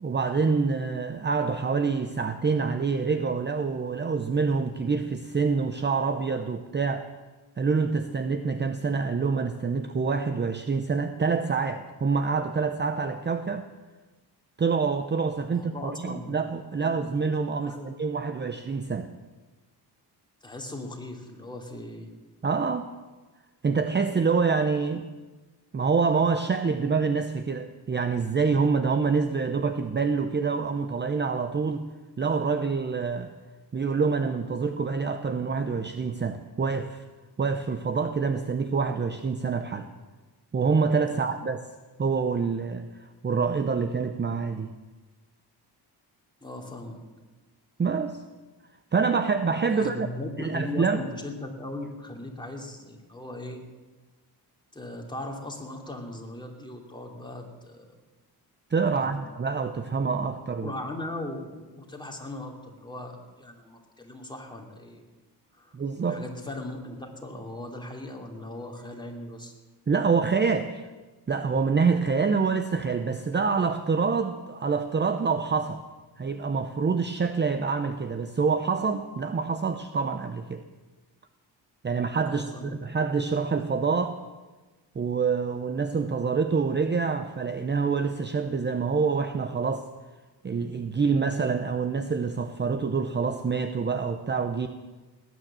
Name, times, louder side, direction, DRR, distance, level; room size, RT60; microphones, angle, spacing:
voice 1, 0.0-7.1 7.6-13.7 14.6-19.1 22.4-22.9 23.6-25.0 25.7-31.8 32.2-33.3 33.7-37.0 37.4-39.9 40.5-41.6 42.0-44.7 47.8-48.2 48.9-50.1 50.4-51.0 58.7-60.7 65.7-66.2 69.9-70.9 71.3-75.8 76.2-80.6 81.8-84.2 84.9-89.9 90.4-94.7, right 5 dB, 25° right, 9 dB, 0.8 m, -26 dB
voice 2, 15.5-16.4 17.6-18.0 20.4-22.1 41.1-41.3 46.4-47.0 49.7-53.6 54.7-57.9 58.9-59.2 60.6-65.1 65.5-69.5 82.3-82.8, left 2 dB, 10° left, 1 dB, 2.8 m, -38 dB
19.5 x 9.4 x 7.5 m, 1.2 s
cardioid pair, 105°, 42 cm